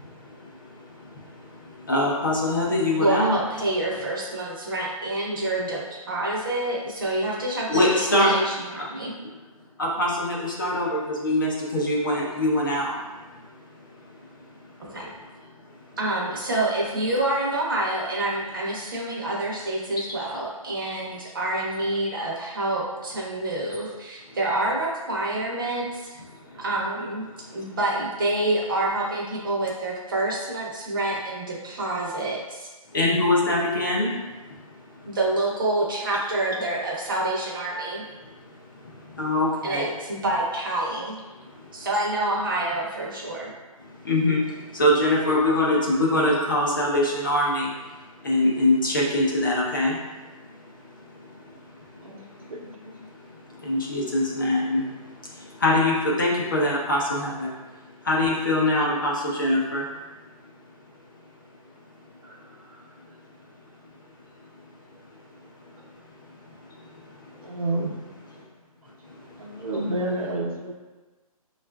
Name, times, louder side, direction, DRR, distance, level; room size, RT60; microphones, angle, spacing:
voice 1, 1.9-3.4 7.7-8.3 9.8-10.9 11.2-12.9 32.9-34.1 39.2-39.8 44.1-44.4 44.8-47.7 48.2-49.9 53.7-54.8 55.6-57.3 58.1-59.1 59.4-59.8, left 1 dB, 35° left, -4 dB, 0.6 m, -22 dB
voice 2, 2.9-7.8 8.1-9.2 14.8-15.1 16.0-26.1 26.6-27.2 27.5-32.7 35.1-38.0 39.6-41.2 41.7-43.5, right 2 dB, 35° right, -4 dB, 0.8 m, -27 dB
voice 3, 52.4-52.9 62.2-62.3 67.4-67.9 69.4-70.7, right 2 dB, 70° right, -1 dB, 0.8 m, -29 dB
6.0 x 2.4 x 2.2 m, 1.2 s
hypercardioid pair, 175°, 19 cm